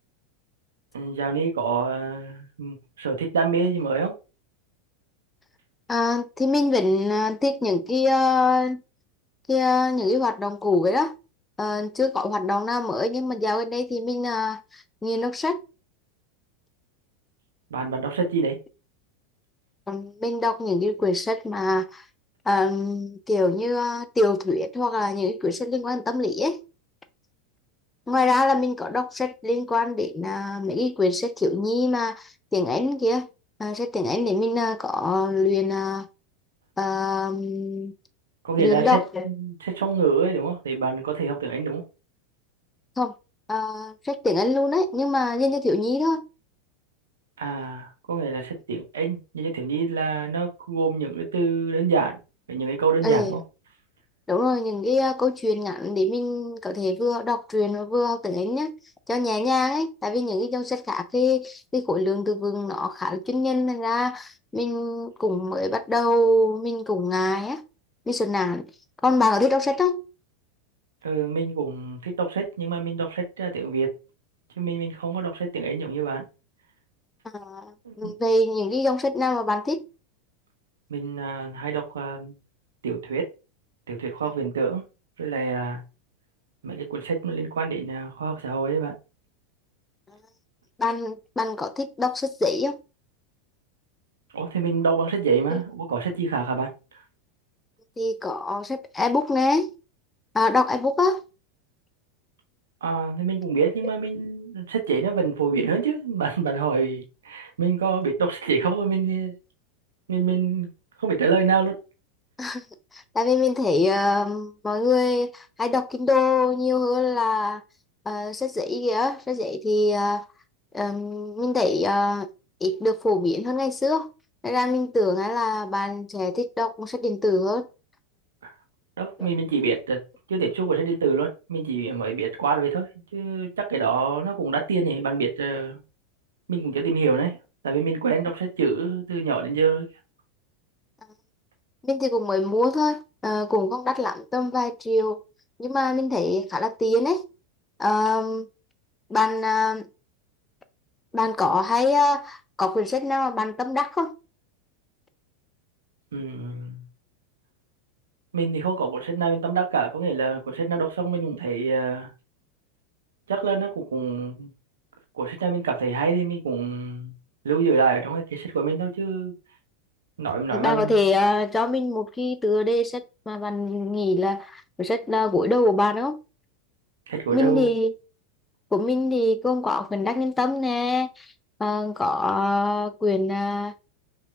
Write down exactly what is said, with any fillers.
Ừ, dạo này có ờ, sở thích đam mê gì mới không? À, thì mình vẫn à, thích những cái, à, cái à, những cái hoạt động cũ vậy đó. Ờ, chưa có hoạt động nào mới, nhưng mà dạo gần đây thì mình à, nghiền đọc sách. Bạn bạn đọc sách gì đấy? Ờ, mình đọc những cái quyển sách mà à, kiểu như à, tiểu thuyết hoặc là những cái quyển sách liên quan đến tâm lý ấy. Ngoài ra là mình có đọc sách liên quan đến à, mấy cái quyển sách thiếu nhi mà tiếng Anh kia, à, sách tiếng Anh để mình à, có luyện à, à, Có nghĩa luyện là sách đọc. sách, sách song ngữ ấy đúng không? Thì bạn có thể học tiếng Anh đúng không? Không, à, sách tiếng Anh luôn đấy, nhưng mà dành cho thiếu nhi thôi. À, có nghĩa là sách tiếng Anh như thế thì là nó gồm những cái từ đơn giản, những cái câu đơn giản Ừ, đúng không? đúng rồi, những cái à, câu chuyện ngắn để mình có thể vừa đọc truyện và vừa học tiếng Anh nhé, cho nhẹ nhàng ấy. Tại vì những cái dòng sách khác thì cái khối lượng từ vựng nó khá là chuyên nhân, nên ra mình cũng mới bắt đầu, mình cũng ngại á, mình sợ nản. Còn bạn có thích đọc sách không? Ừ, mình cũng thích đọc sách nhưng mà mình đọc sách ờ, tiếng Việt, chứ mình mình không có đọc sách tiếng Anh giống như bạn. À, về những cái dòng sách nào mà bạn thích? Mình à, hay đọc à, tiểu thuyết, tiểu thuyết khoa học viễn tưởng, với lại à, mấy cái cuốn sách mà liên quan đến à, khoa học xã hội ấy bạn. Bạn bạn có thích đọc sách giấy không? Ủa thì mình đọc bằng sách giấy mà, ủa có sách gì khác hả bạn? Thì có sách ebook nè, à, đọc ebook á. À, thì mình cũng biết nhưng mà mình sách giấy nó vẫn phổ biến hơn chứ. Bạn bạn hỏi mình có biết đọc sách giấy không, mình mình mình không biết trả lời nào luôn. Tại vì mình thấy ờ, mọi người hay đọc Kindle nhiều hơn là ờ, sách giấy kìa. Sách giấy thì ờ, ờm, mình thấy ờ, ít được phổ biến hơn ngày xưa. Nên ra mình tưởng là bạn sẽ thích đọc sách điện tử hơn. Đọc mình mình chỉ biết là chưa tiếp xúc với sách điện tử luôn, mình chỉ mới biết qua vậy thôi chứ chắc cái đó nó cũng đắt tiền nhỉ bạn biết. ờ, mình cũng chưa tìm hiểu đấy, tại vì mình quen đọc sách chữ từ nhỏ đến giờ. Mình thì cũng mới mua thôi, ờ, cũng không đắt lắm, tầm vài triệu, nhưng mà mình thấy khá là tiền ấy. Ờ, bạn ờ, bạn có hay ờ, có quyển sách nào mà bạn tâm đắc không? Ừm, mình thì không có cuốn sách nào mình tâm đắc cả, có nghĩa là cuốn sách nào đọc xong mình cũng thấy ờ, chắc là nó cũng, cũng cuốn sách nào mình cảm thấy hay thì mình cũng lưu giữ lại ở trong cái sách của mình thôi chứ. Nói nói mà Bạn có mình thể ờ, cho mình một cái tựa đề sách mà bạn nghĩ là quyển sách là gối đầu của bạn không? sách của Mình đâu. thì của mình thì cũng có quyển Đắc Nhân Tâm nè, ờ, có quyển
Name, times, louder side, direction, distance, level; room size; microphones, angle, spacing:
voice 1, 0.9-4.1 17.7-18.6 38.4-39.0 39.2-41.8 47.4-52.1 52.5-53.4 71.0-73.9 74.6-76.2 77.8-78.1 80.9-82.3 82.8-83.3 83.9-84.8 85.2-85.8 86.6-88.9 94.3-96.7 102.8-109.3 110.1-110.7 111.0-111.8 128.4-128.5 129.0-130.0 130.3-135.8 136.5-137.3 137.6-139.9 156.1-156.8 158.3-162.1 163.3-164.5 165.1-167.1 167.4-169.3 170.2-170.9 177.1-177.7, right 5 dB, 70° right, 1.0 m, -26 dB
voice 2, 5.9-8.8 9.5-11.2 11.6-15.6 19.9-22.0 22.5-26.6 28.1-33.3 33.6-36.0 36.8-37.9 38.6-39.3 43.0-43.1 43.5-46.2 53.0-53.4 54.3-58.7 59.1-67.6 68.1-68.7 69.0-70.0 77.3-79.8 90.8-92.8 95.5-95.6 98.0-99.7 100.3-101.2 112.4-112.6 112.9-117.6 118.1-120.2 120.7-122.3 122.6-124.1 124.4-127.7 129.2-129.3 141.8-145.2 145.6-147.2 147.8-148.5 149.1-149.9 151.1-154.1 170.5-176.2 177.3-177.9 178.7-181.3 181.6-183.7, left 2 dB, 15° left, 0.5 m, -24 dB
5.8 x 2.9 x 2.3 m
figure-of-eight pair, 85°, 0 cm